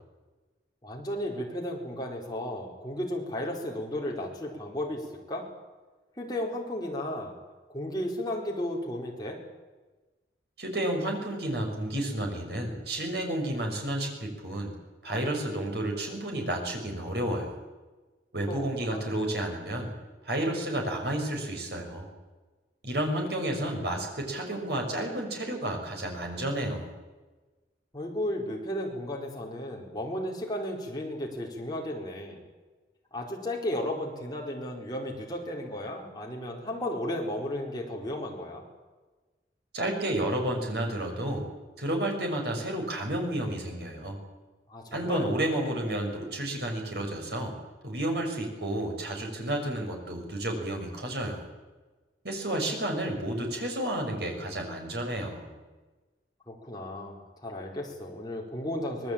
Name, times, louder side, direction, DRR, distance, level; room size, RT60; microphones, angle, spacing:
voice 1, 0.8-5.5 6.2-7.3 7.7-9.4 18.5-19.1 27.9-32.4 33.1-38.6 44.7-45.3 56.5-59.1, left 1 dB, 25° left, -1 dB, 4.5 m, -34 dB
voice 2, 10.6-14.8 15.0-17.6 18.3-19.9 20.2-22.1 22.8-26.9 39.7-41.4 41.8-44.2 44.9-47.5 47.8-51.4 52.2-55.5, right 1 dB, 70° right, 2 dB, 6.4 m, -31 dB
24.5 x 19.5 x 8.9 m, 1.3 s
head